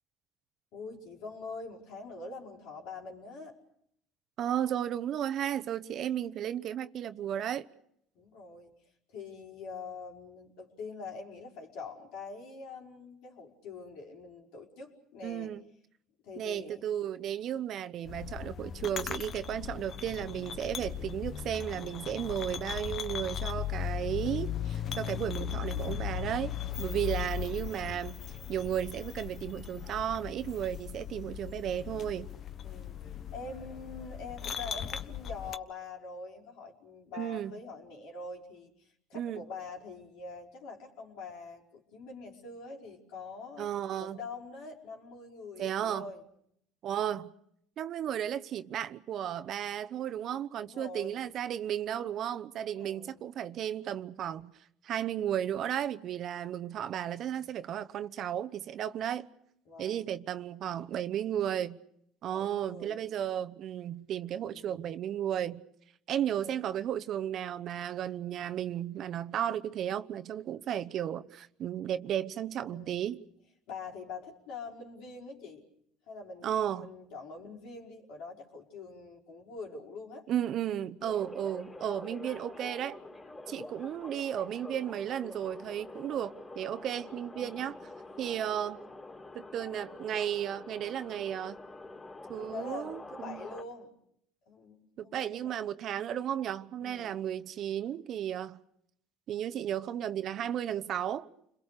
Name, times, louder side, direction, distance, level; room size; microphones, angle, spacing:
voice 1, 0.7-3.5 8.2-8.7 9.1-15.5 16.2-16.9 32.6-43.7 44.0-46.2 50.6-51.3 52.7-53.2 59.7-60.0 62.3-63.0 64.4-64.8 66.2-66.7 72.7-73.1 73.7-75.7 76.1-80.2 82.1-82.3 87.4-87.7 89.6-89.7 92.4-93.9 94.5-95.5 96.8-97.2, left 4 dB, 70° left, 5.2 m, -45 dB
voice 2, 4.4-7.7 15.2-15.6 16.4-28.2 28.5-32.3 37.1-37.6 39.1-39.4 43.6-44.2 45.6-46.1 46.8-47.3 47.8-54.5 54.8-59.3 59.8-61.8 62.2-65.6 66.1-73.2 76.4-76.9 80.3-83.0 83.5-87.8 88.2-88.8 89.3-91.6 92.3-93.4 95.0-98.6 99.3-101.3, right 10 dB, 55° right, 1.0 m, -34 dB
sound 1, 18.1-35.6, left 9 dB, 50° left, 1.1 m, -38 dB
sound 2, 81.0-93.6, left 2 dB, 25° left, 4.2 m, -46 dB
29.5 x 22.0 x 6.7 m
supercardioid pair, 80°, 0 cm